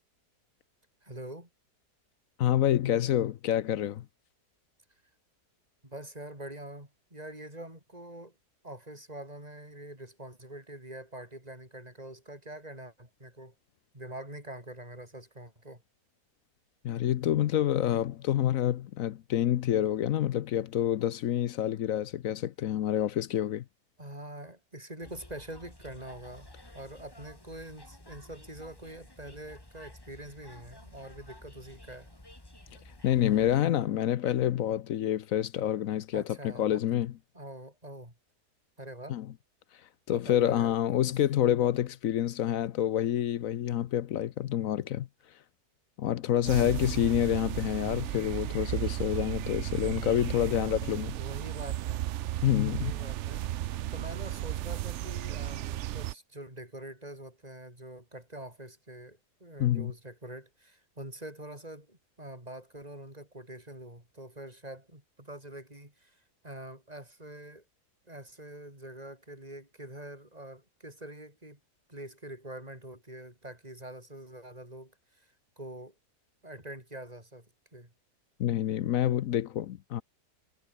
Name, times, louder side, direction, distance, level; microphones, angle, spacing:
voice 1, 1.0-1.5 5.8-8.3 8.6-13.5 13.9-15.8 24.0-26.5 26.7-32.1 36.1-36.8 37.3-38.1 38.8-39.2 40.1-40.8 50.3-52.1 52.7-67.6 68.1-71.6 71.9-75.9 76.4-77.9, right 1 dB, 25° right, 7.6 m, -45 dB
voice 2, 2.4-4.1 16.8-23.6 33.0-37.1 39.1-39.3 40.1-45.1 46.0-51.2 52.4-52.9 59.6-59.9 78.4-80.0, left 11 dB, 65° left, 1.0 m, -28 dB
sound 1, 25.0-33.7, left 1 dB, 15° left, 2.7 m, -52 dB
sound 2, 46.5-56.1, right 13 dB, 75° right, 0.6 m, -34 dB
omnidirectional pair, 1.7 m